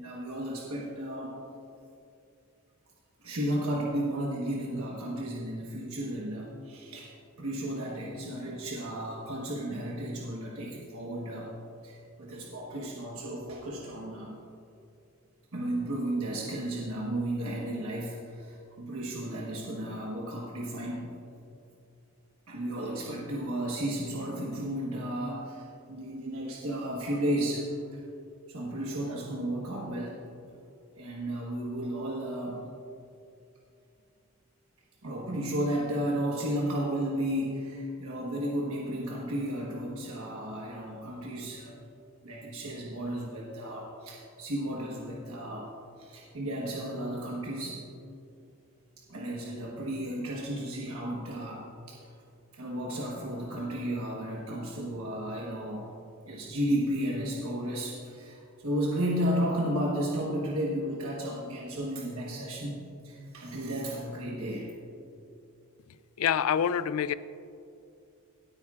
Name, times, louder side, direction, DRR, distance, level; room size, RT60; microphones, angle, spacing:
voice 1, 0.0-1.4 3.2-14.3 15.5-21.1 22.5-28.0 28.5-30.2 31.0-32.6 35.0-41.8 42.2-45.7 46.0-47.8 49.1-52.1 52.5-55.9 56.2-62.8 63.0-64.7, right 1 dB, 75° right, -3 dB, 1.3 m, -33 dB
voice 2, 66.2-67.1, left 8 dB, 75° left, 16 dB, 0.3 m, -26 dB
18.0 x 8.8 x 2.4 m, 2.5 s
head